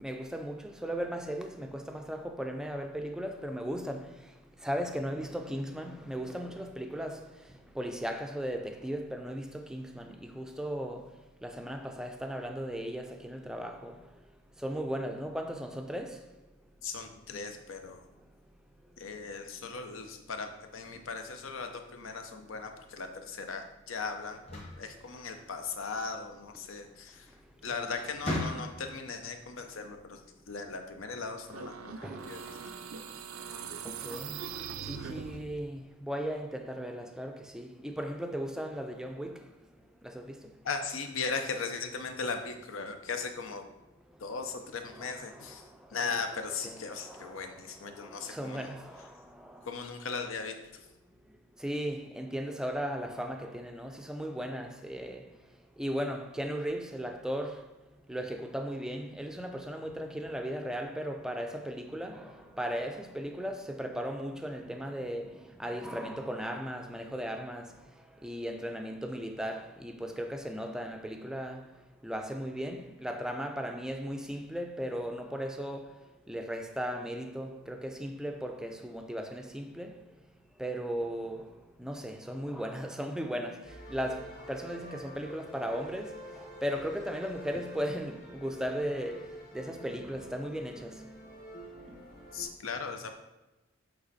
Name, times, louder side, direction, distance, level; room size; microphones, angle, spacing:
voice 1, 0.0-4.1 4.6-7.2 7.8-11.1 11.4-14.0 14.6-16.2 27.7-27.9 32.0-32.2 33.8-34.4 34.9-39.4 40.0-40.3 44.9-45.5 46.6-47.4 48.0-49.6 51.6-55.2 55.8-57.6 58.1-65.3 65.6-67.7 68.2-71.6 72.0-75.9 76.3-79.9 80.6-81.5 81.8-83.6 83.9-86.2 86.6-89.2 89.5-90.9 91.9-92.0, equal, 5° right, 0.4 m, -36 dB
voice 2, 16.8-18.0 19.0-27.3 27.6-30.2 30.5-32.6 40.6-43.6 44.2-45.6 45.9-48.7 49.6-50.8 92.3-93.1, left 4 dB, 75° left, 0.7 m, -38 dB
sound 1, 24.4-25.8 27.2-27.5 27.9-29.1, left 1 dB, 30° left, 1.3 m, -37 dB
sound 2, 31.4-35.7, right 6 dB, 85° right, 0.5 m, -41 dB
sound 3, 83.6-92.5, equal, 45° left, 1.5 m, -48 dB
7.9 x 3.4 x 4.1 m
head